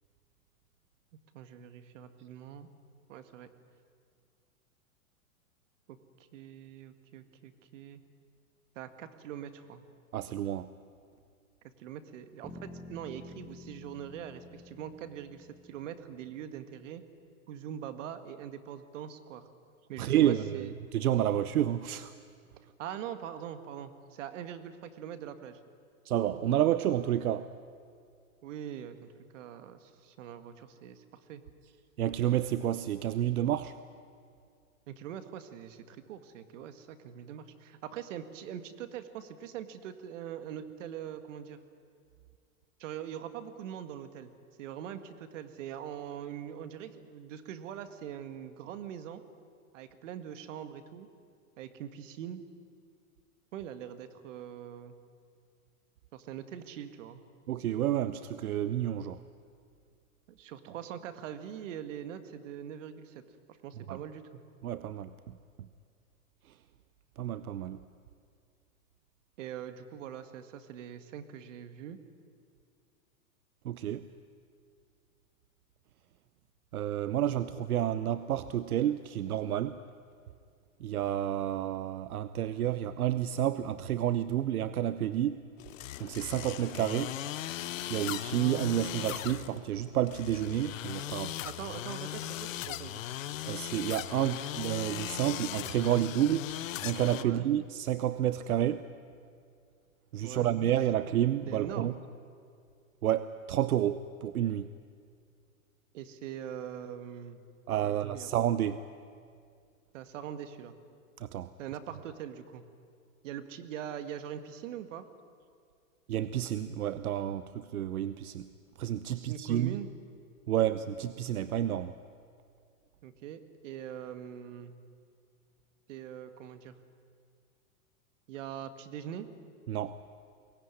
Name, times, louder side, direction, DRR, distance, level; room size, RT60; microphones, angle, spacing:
voice 1, 1.3-2.7 3.1-3.5 5.9-8.0 8.8-9.8 11.8-17.0 17.5-19.5 19.9-20.7 22.8-25.6 28.4-31.4 34.9-41.6 42.8-44.3 44.6-49.2 49.7-51.1 51.6-52.4 53.5-55.0 56.1-57.2 60.3-63.2 63.5-64.4 69.4-72.0 77.3-77.4 91.4-93.0 97.2-97.5 100.2-100.5 101.5-102.0 105.9-107.4 107.8-108.3 109.9-110.8 111.6-112.6 113.2-115.1 119.1-119.9 123.0-124.7 125.9-126.7 128.3-129.3, right 9 dB, 60° right, 10 dB, 2.0 m, -43 dB
voice 2, 10.1-10.7 20.0-22.1 26.0-27.5 32.0-33.8 57.5-59.2 63.9-64.0 64.6-65.7 67.2-67.8 73.6-74.1 76.7-79.8 80.8-85.4 86.0-87.2 87.9-91.4 93.4-96.5 96.8-98.9 100.1-101.9 103.0-104.7 107.7-108.8 111.2-111.5 116.1-118.5 118.8-119.8 120.5-122.0 129.7-130.0, right 11 dB, 80° right, 14 dB, 0.9 m, -30 dB
sound 1, 12.4-16.4, left 1 dB, ahead, 1.0 m, -50 dB
sound 2, 85.6-97.2, left 13 dB, 65° left, 1.2 m, -38 dB
23.0 x 18.5 x 9.9 m, 2.2 s
hypercardioid pair, 135°, 43 cm